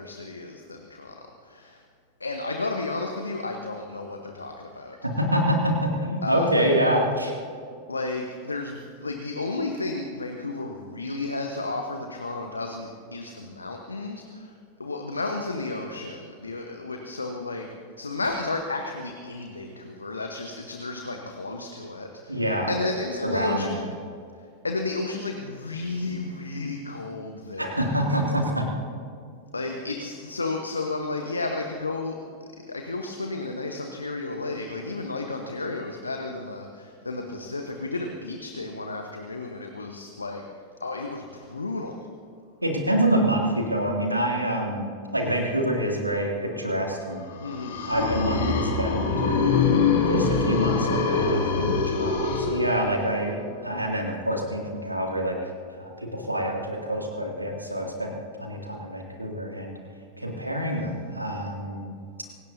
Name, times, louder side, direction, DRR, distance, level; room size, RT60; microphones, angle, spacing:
voice 1, 0.0-1.9 2.2-5.0 6.2-6.6 7.9-17.7 18.0-23.8 24.3-27.9 29.5-32.2 32.6-42.1 47.4-47.8, left 3 dB, 80° left, 3 dB, 1.2 m, -33 dB
voice 2, 5.2-7.3 22.3-22.7 23.2-23.7 27.6-28.7 42.6-44.9 45.1-47.2 47.9-49.2 50.0-55.4 55.7-58.1 58.4-59.7 60.2-61.9, right 1 dB, 85° right, 0 dB, 2.5 m, -26 dB
sound 1, 47.3-53.2, left 5 dB, 60° left, 2.3 m, -24 dB
26.0 x 17.5 x 2.8 m, 2.3 s
figure-of-eight pair, 90°, 0 cm